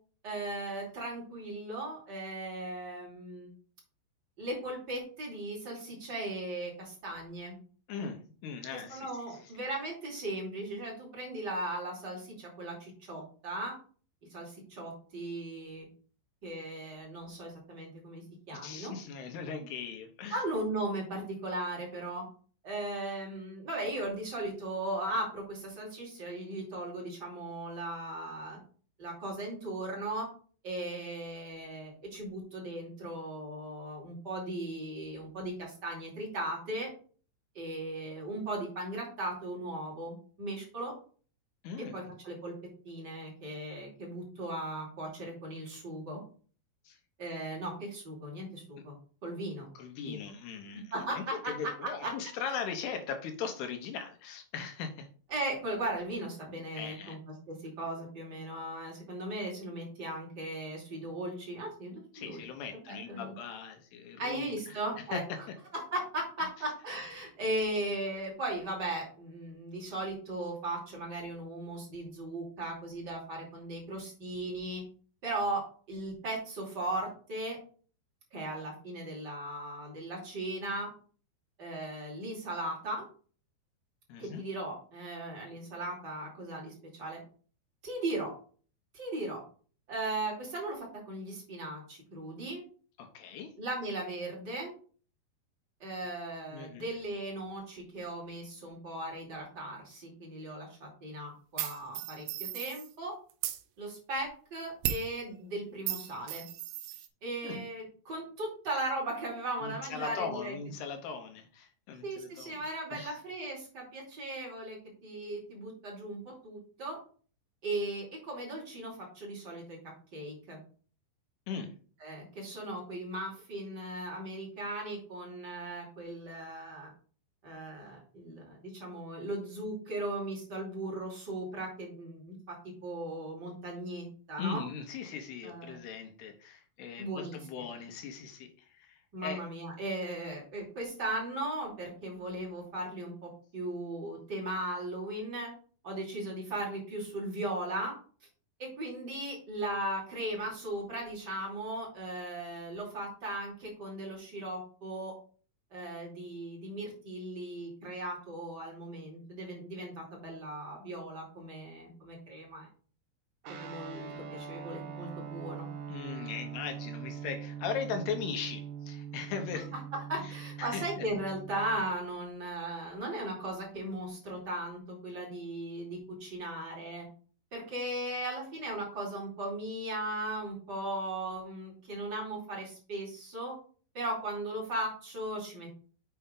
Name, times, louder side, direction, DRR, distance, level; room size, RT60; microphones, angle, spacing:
voice 1, 0.2-3.5 4.4-7.6 8.7-13.7 14.3-15.9 16.4-18.9 20.3-22.2 22.6-28.6 29.0-30.3 30.6-36.9 37.5-40.9 41.8-42.5 42.8-46.2 47.2-49.0 49.2-49.7 50.0-50.2 50.9-51.5 51.8-52.1 55.3-57.2 57.5-62.4 62.7-63.3 64.2-65.2 65.7-74.8 75.2-75.6 75.9-77.6 78.3-80.9 81.6-83.0 84.2-87.2 87.8-88.3 88.9-89.4 89.9-92.6 93.6-94.7 95.8-103.1 103.8-106.4 107.2-110.5 112.0-117.0 117.6-119.8 120.1-120.6 122.0-126.9 127.4-134.6 135.4-135.8 137.0-137.4 139.1-145.5 145.8-147.9 148.6-155.1 155.7-162.7 163.6-165.7 169.5-169.6 169.9-177.0 177.5-183.5 183.9-185.8, right 1 dB, 30° right, -2 dB, 2.1 m, -37 dB
voice 2, 7.9-9.5 18.6-20.4 41.6-42.1 46.9-47.0 49.8-55.1 56.7-57.2 62.1-64.7 65.1-65.2 84.1-84.4 93.0-93.5 96.5-96.9 107.4-107.6 109.6-112.6 112.9-113.2 121.5-121.7 134.4-139.4 165.9-169.7 170.2-170.3 170.6-171.0, left 6 dB, 80° left, 5 dB, 2.4 m, -39 dB
sound 1, 101.6-102.9 103.3-103.6 104.8-105.1 105.9-107.1, right 12 dB, 90° right, 3.4 m, -36 dB
Guitar, 163.4-172.0, right 8 dB, 70° right, 2.4 m, -42 dB
7.6 x 5.6 x 3.7 m, 0.41 s
omnidirectional pair, 5.7 m